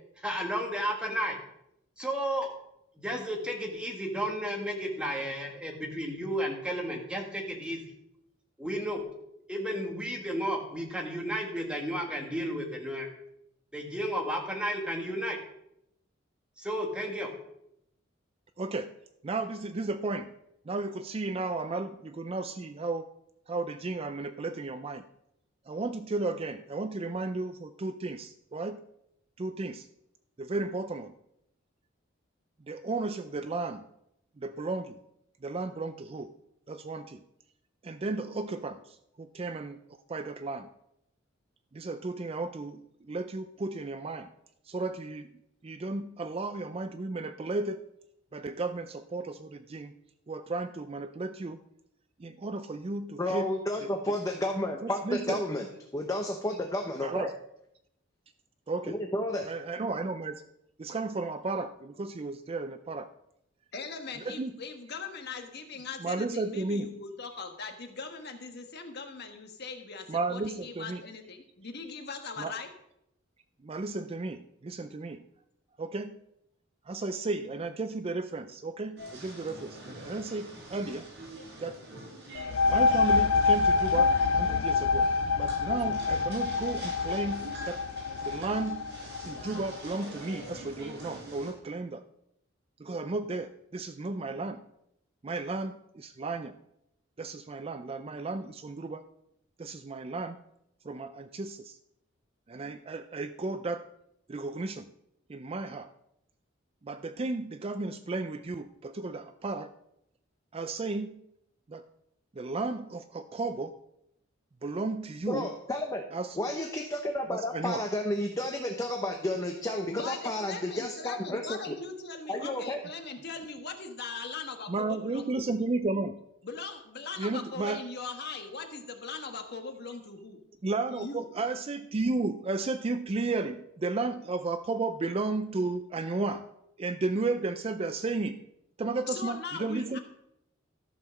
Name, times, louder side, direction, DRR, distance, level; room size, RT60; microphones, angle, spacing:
voice 1, 0.2-1.4 2.0-2.5 3.0-7.8 8.6-9.0 9.5-13.1 13.7-15.4 16.6-17.3, equal, 5° right, 1 dB, 1.8 m, -33 dB
voice 2, 18.6-18.9 19.2-20.3 20.7-23.1 23.5-25.0 25.7-28.8 29.4-29.9 30.4-31.1 32.7-33.8 34.4-35.0 35.4-36.3 36.7-37.2 37.8-39.8 40.1-40.7 41.7-44.3 44.7-45.3 45.6-47.8 48.3-49.9 50.3-51.6 52.2-53.5 53.8-54.2 54.8-55.4 57.0-57.3 58.7-59.0 59.5-60.4 60.8-63.1 64.3-64.5 66.0-67.0 70.1-71.0 72.4-72.5 73.6-75.2 75.8-76.2 76.9-81.0 81.6-81.8 82.6-85.1 85.4-87.8 88.2-88.8 89.2-92.0 92.8-94.6 95.2-96.6 97.2-99.0 99.6-100.4 100.8-101.8 102.5-103.8 104.3-104.9 105.3-105.9 106.8-109.7 110.5-111.2 111.7-111.8 112.3-113.7 114.6-115.5 116.1-116.4 117.3-117.8 124.7-126.1 127.2-127.8 130.6-136.5 136.8-138.4 138.8-140.0, right 3 dB, 30° right, 10 dB, 0.4 m, -34 dB
voice 3, 53.2-57.3 58.9-59.5 115.3-116.0 116.4-121.7 122.3-122.8, left 1 dB, 15° left, 3 dB, 0.9 m, -32 dB
voice 4, 63.7-72.7 119.9-125.7 126.4-130.4 130.9-131.2 139.1-140.0, left 4 dB, 55° left, 5 dB, 1.3 m, -40 dB
sound 1, 79.0-91.5, right 1 dB, 60° right, 4.6 m, -45 dB
sound 2, 82.3-89.8, left 4 dB, 85° left, 0.4 m, -26 dB
13.5 x 5.7 x 6.3 m, 0.77 s
head